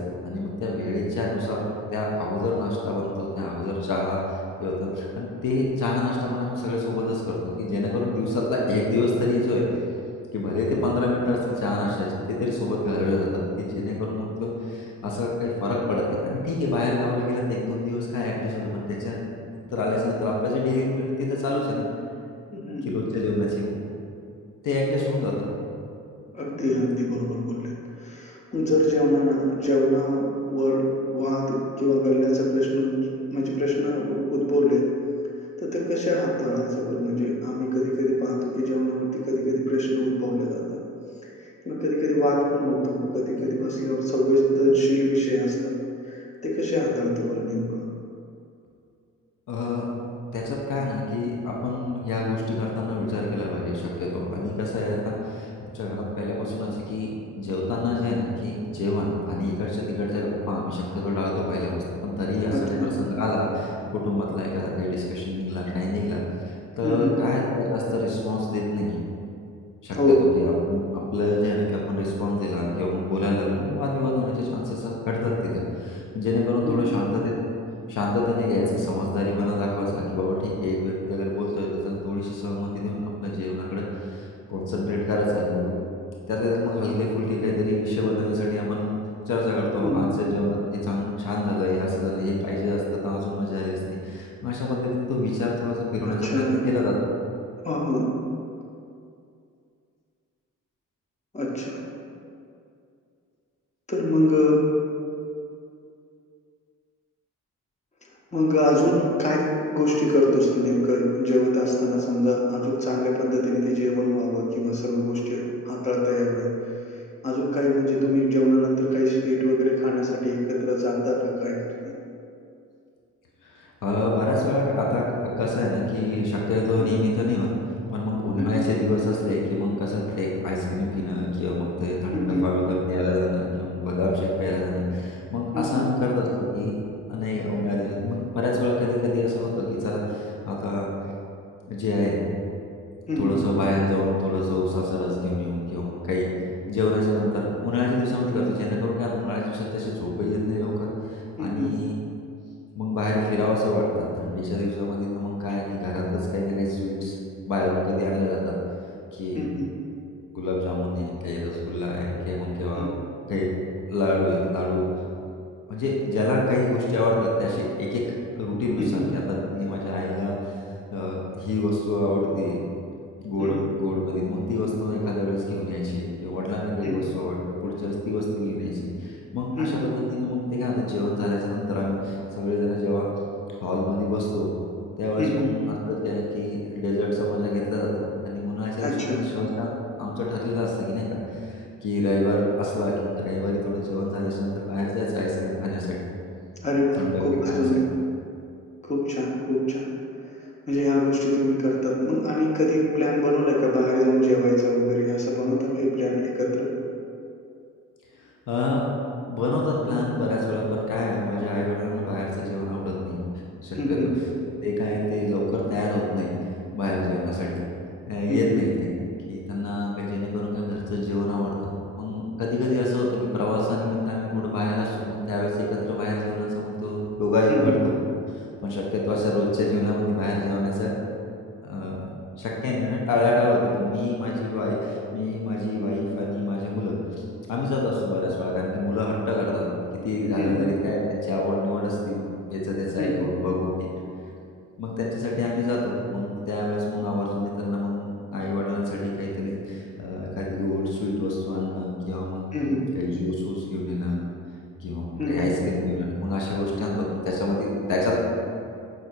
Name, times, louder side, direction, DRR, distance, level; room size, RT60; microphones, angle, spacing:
voice 1, 0.2-9.8 10.3-13.3 13.6-19.2 19.7-21.8 22.8-23.8 24.6-25.5 49.5-49.9 50.3-57.1 57.4-69.0 69.8-70.0 70.3-77.3 77.9-85.7 86.3-89.0 89.3-97.0 123.4-127.5 127.9-136.3 136.5-136.7 137.1-140.9 141.7-142.2 143.2-146.3 146.7-152.0 152.8-157.2 157.5-158.5 159.1-159.4 160.3-162.9 163.3-163.5 163.9-164.9 165.7-168.0 168.3-170.5 170.9-172.6 173.2-177.3 177.6-183.1 183.6-184.5 185.0-189.7 190.0-196.1 196.9-197.6 208.5-208.8 209.3-213.2 213.6-214.0 214.6-216.3 216.7-217.6 218.1-218.9 219.3-221.5 221.9-227.8 228.6-230.9 231.6-232.0 232.4-239.6 240.0-242.2 242.5-243.9 244.8-252.4 252.9-254.3 254.8-258.2, left 2 dB, 70° left, -2 dB, 0.6 m, -26 dB
voice 2, 22.5-22.9 26.3-27.7 28.0-33.0 33.3-34.9 35.6-40.8 41.7-45.7 46.1-47.8 62.5-62.9 66.8-67.2 69.9-70.2 76.6-77.0 89.8-90.1 96.1-96.6 97.6-98.1 101.3-101.8 103.9-104.6 108.3-116.5 117.2-121.6 121.8-121.9 126.8-126.9 128.4-128.7 132.1-132.5 135.5-135.8 143.1-143.4 151.4-151.7 159.3-159.7 162.8-162.9 168.8-169.1 173.4-173.7 176.8-177.0 179.6-179.9 185.2-185.5 188.8-189.2 196.6-197.8 198.8-199.9 200.4-206.7 213.8-214.1 218.3-218.6 227.5-227.8 240.4-240.7 243.0-243.1 252.5-252.8 255.2-255.5, left 1 dB, 20° left, -2 dB, 0.8 m, -24 dB
5.9 x 2.5 x 2.7 m, 2.4 s
cardioid pair, 50°, 33 cm